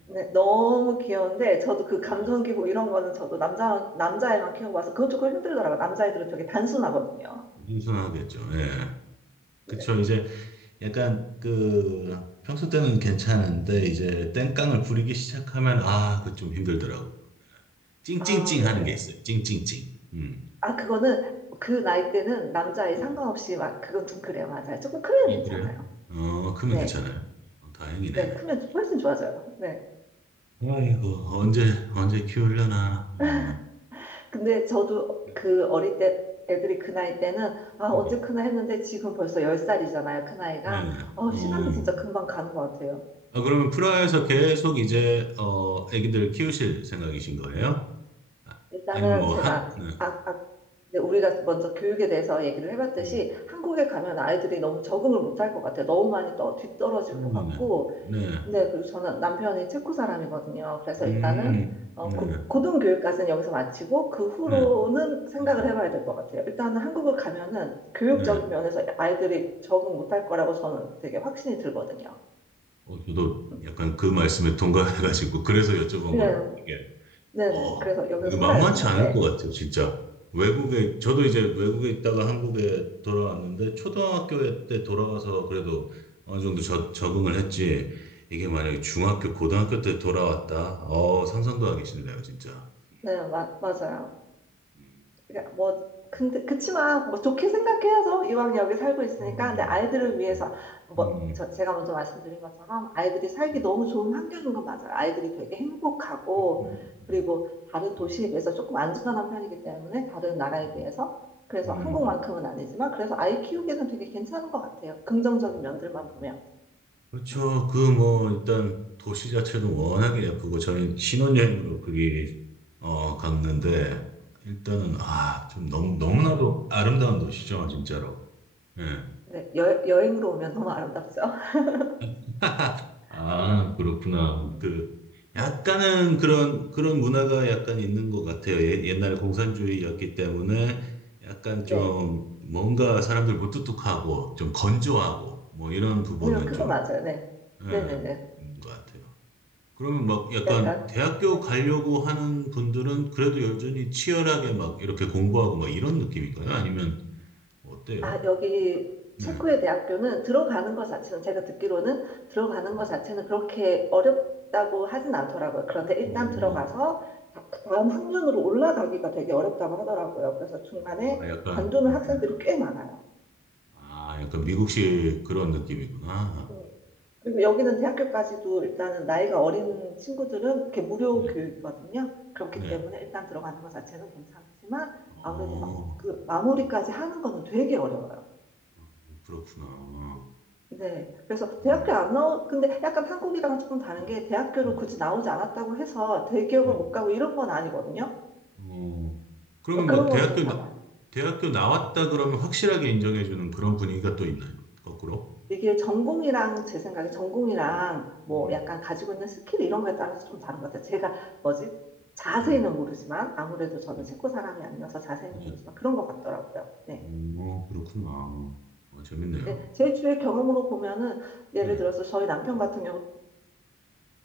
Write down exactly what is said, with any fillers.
네. 너무 귀여운데 저도 그 감정기복 이런 거는 저도 남자 남자애만 키우고 와서 그건 조금 힘들더라고요. 남자애들은 되게 단순하거든요. 순수하겠죠. 예. 그쵸. 네. 이제 약간 그 평소 때는 괜찮은데 이제 땡깡을 부리기 시작하면 아, 그 좀 힘들더라고. 찡찡찡 아 하는 게 네. 있어요. 찡찡찡. 음. 아 그거는 그 나이 때는 남자애 상관없이 막 그건 좀 그래요. 맞아요. 조금 크면 아, 그래요? 괜찮아요. 어, 크면 네. 괜찮아요. 어, 네. 다행이네. 크면 훨씬 좋아져요. 네. 아이고, 언제, 언제 키우려나. 음. 근데 저도 그 어릴 때 애들이 그 나이 때는 아 언제 음. 크나 했는데 지금 벌써 열 살이잖아요. 큰아이가. 네. 어 시간이 어. 진짜 금방 가는 것 같아요. 아, 그러면 프라하에서 계속 이제, 어, 애기들 키우실 생각이신 거예요? 아, 아니면 일단은 뭐, 한, 제가 네. 아, 아, 네, 우리가 먼저 교육에 대해서 얘기를 음. 해봤듯이 한국에 가면 아이들이 너무 적응을 못할 것 같아요. 너무 많이 또 뒤떨어질 것 음, 같고. 네. 네. 네, 그리고 저는 남편이 체코 사람이거든요. 그래서 일단은 음, 어, 네. 고, 고등교육까지는 여기서 마치고 그 네. 후로는 생각을 해봐야 될 것 같아요. 일단은 한국을 가면은 네. 교육적인 면에서 아이들이 적응 못할 거라고 저는 되게 확신이 들거든요. 어, 저도 약간 그 말씀에 동감해가지고, 그래서 여쭤본 네, 거예요. 이게, 네네. 어, 그래서 여기서 이게 살아야 만만치 않을 것 되는데. 같아요, 진짜. 외국에, 저도 이제 외국에 있다가 한국에 돌아왔는데, 초등학교 때 돌아와서 그래도 어느 정도 저- 적응을 했지, 이게 만약에 중학교, 고등학교 때 돌아왔다, 어, 상상도 하기 싫네요, 진짜. 네, 마, 맞아요. 그러니까 뭐 근데 그치만 뭐 좋게 생각해야죠. 이왕 여기 살고 있으니까. 근데 음, 아이들을 위해서 뭐 음, 저, 제가 먼저 말씀드린 것처럼 아이들이 살기 너무 좋은 환경인 건 맞아요. 아이들이 되게 행복하고 음, 그리고 다른 도시에 비해서 조금 안전한 편이기 때문에 다른 나라에 비해서 그래서 음. 한국만큼은 아니지만 그래서 아이 키우기는 되게 괜찮은 것 같아요. 긍정적인 면들만 보면. 그렇죠. 그 뭐 일단 도시 자체도 워낙에 예쁘고 저희 신혼여행으로 거기 어 갔는데 일단은 아 좀 너무 너무나도 아름다운 도시죠, 진짜로. 예. 네, 여, 여행으로 오면 너무 아름답죠. 아, 그렇구나. 그 약간은 그런 그런 문화가 약간 있는 것 같아요. 예, 옛날에 공산주의였기 때문에 약간 네. 좀 뭔가 사람들 무뚝뚝하고 좀 건조하고 뭐 이런 네, 부분은 그거 좀 맞아요. 네. 예, 네네네. 있는 것 같아요. 그러면 막 약간 약간 대학교 가려고 하는 분들은 그래도 여전히 치열하게 막 이렇게 공부하고 막 이런 느낌인가요? 아니면 아, 어때요? 여기 네. 체코의 대학교는 들어가는 것 자체는 제가 듣기로는 들어가는 것 자체는 그렇게 어렵다고 하진 않더라고요. 그런데 일단 오, 들어가서 다- 다음 학년으로 올라가기가 되게 어렵다고 하더라고요. 그래서 아, 중간에 약간, 관두는 학생들이 꽤 많아요. 아, 약간 미국식 그런 느낌이구나. 음. 그리고 여기는 대학교까지도 일단은 나이가 어린 친구들은 이렇게 무료 네, 교육이거든요. 그렇기 네. 때문에 일단 들어가는 것 자체는 괜찮지만 아무래도 막 어, 그 마무리까지 하는 거는 되게 어려워요. 그렇구나. 네. 그래서 대학교 음, 안 나오, 근데 약간 한국이랑은 조금 다른 게 대학교를 음, 굳이 나오지 않았다고 해서 대기업을 네. 못 가고 이런 건 아니거든요. 어, 그러면 그런 뭐 건 좀 대학교, 나- 달라요. 대학교 나왔다 그러면 확실하게 인정해주는 그런 분위기가 또 있나요? 거꾸로? 이게 전공이랑 제 생각에 전공이랑 뭐 음, 약간 가지고 있는 스킬 이런 거에 따라서 좀 다른 것 같아요. 제가 뭐지? 자세히는 음, 모르지만 아무래도 저는 체코 사람이 아니어서 자세히는 네. 모르지만 그런 것 같더라고요. 네. 어, 그렇구나. 어, 재밌네요. 네. 제 주의 경험으로 보면은 예를 네. 들어서 저희 남편 같은 경우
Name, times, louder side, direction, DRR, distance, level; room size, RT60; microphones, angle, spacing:
voice 1, 0.1-7.4 9.7-9.9 18.2-18.9 20.6-21.3 21.6-25.8 26.7-26.9 28.1-29.8 33.2-33.6 33.9-36.2 36.5-43.0 48.7-49.6 50.0-50.4 50.9-57.9 58.4-61.6 62.0-72.2 76.1-76.5 77.3-79.1 93.0-94.1 95.3-95.8 96.1-106.6 107.1-107.4 107.7-111.1 111.5-116.4 117.3-117.4 129.3-131.9 135.4-135.5 141.7-141.9 146.2-147.2 147.7-148.2 150.5-150.8 158.0-158.8 159.2-164.2 164.5-167.0 167.6-171.2 171.5-173.0 176.5-176.7 177.2-184.9 185.2-185.7 186.0-188.1 190.7-198.1 199.7-200.6 205.5-211.7 212.2-217.0 219.5-223.0, right 1 dB, 10° right, 4 dB, 0.8 m, -27 dB
voice 2, 7.6-8.9 9.7-10.5 10.8-17.0 18.0-19.8 20.1-20.4 25.5-25.7 26.1-27.2 27.8-28.3 30.6-33.6 40.7-41.8 43.3-47.8 48.5-48.6 48.9-49.9 53.0-53.2 57.1-57.6 58.1-58.5 61.0-61.7 62.0-62.4 64.5-64.7 68.1-68.4 72.9-76.3 76.7-76.8 77.5-77.9 78.2-79.9 80.3-85.9 86.3-92.6 99.2-99.7 101.0-101.4 106.6-106.8 108.0-108.1 111.6-112.1 117.1-122.3 122.8-124.0 124.4-128.1 128.8-129.1 132.0-132.8 133.1-134.9 135.3-140.9 141.2-146.7 147.6-148.0 148.4-149.1 149.8-156.9 157.6-158.2 159.2-159.4 166.1-166.6 171.1-172.0 173.8-176.5 182.5-182.8 185.2-185.9 189.3-190.2 191.6-191.8 194.7-194.8 196.7-196.8 198.6-199.2 199.6-200.5 201.1-204.5 204.9-205.2 208.4-208.5 212.4-212.6 215.3-215.5 217.0-218.5 218.9-219.7 221.6-221.8, right 2 dB, 50° right, 7 dB, 0.6 m, -26 dB
9.5 x 9.3 x 2.5 m, 0.86 s
head